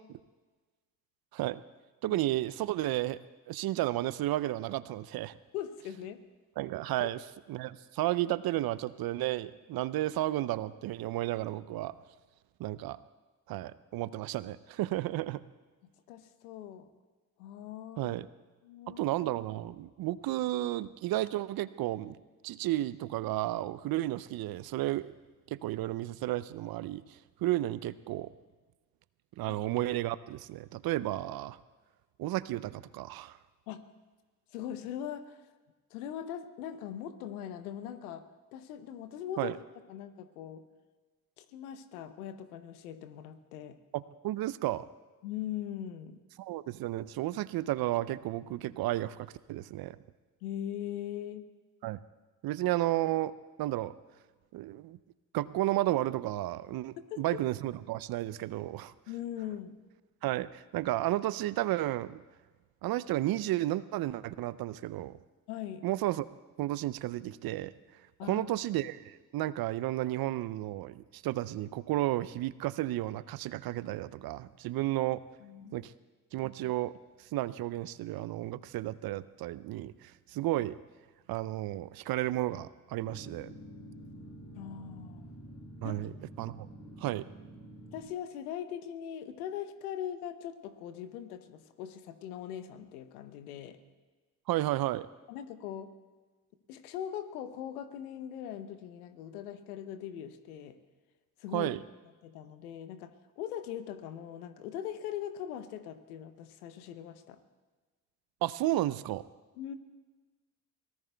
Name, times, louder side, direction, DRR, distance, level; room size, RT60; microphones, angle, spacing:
voice 1, 2.0-3.2 3.5-5.3 6.6-11.9 12.6-13.0 13.5-15.4 18.0-18.3 18.9-22.2 22.4-25.1 25.5-28.3 29.4-31.6 32.2-33.4 39.4-39.6 43.9-44.9 46.4-50.0 51.8-52.0 52.4-53.3 53.6-53.9 54.5-55.0 55.3-58.9 60.2-62.2 62.8-65.2 65.8-66.3 66.6-67.7 68.2-75.2 75.7-75.9 76.3-76.9 77.3-80.8 81.3-83.5 85.8-86.1 86.4-86.7 87.0-87.2 94.5-95.1 101.5-101.8 108.4-109.2, right 15 dB, 55° right, 17 dB, 0.6 m, -32 dB
voice 2, 5.5-6.2 7.0-7.1 14.4-14.5 16.1-16.9 17.4-18.1 18.6-19.1 29.5-29.6 33.7-33.8 34.5-35.4 35.9-38.3 38.5-39.6 39.9-40.6 41.4-43.8 45.2-46.2 50.4-51.5 57.1-57.4 59.1-59.8 65.5-65.8 68.2-68.5 75.4-75.8 84.6-85.3 85.8-86.1 87.9-93.8 95.3-95.9 96.7-100.8 101.4-101.8 102.2-107.4 109.6-109.8, left 10 dB, 85° left, 11 dB, 0.9 m, -41 dB
sound 1, 83.0-88.0, right 1 dB, 40° left, 6.2 m, -48 dB
23.5 x 19.0 x 2.3 m, 1.3 s
hypercardioid pair, 45°, 44 cm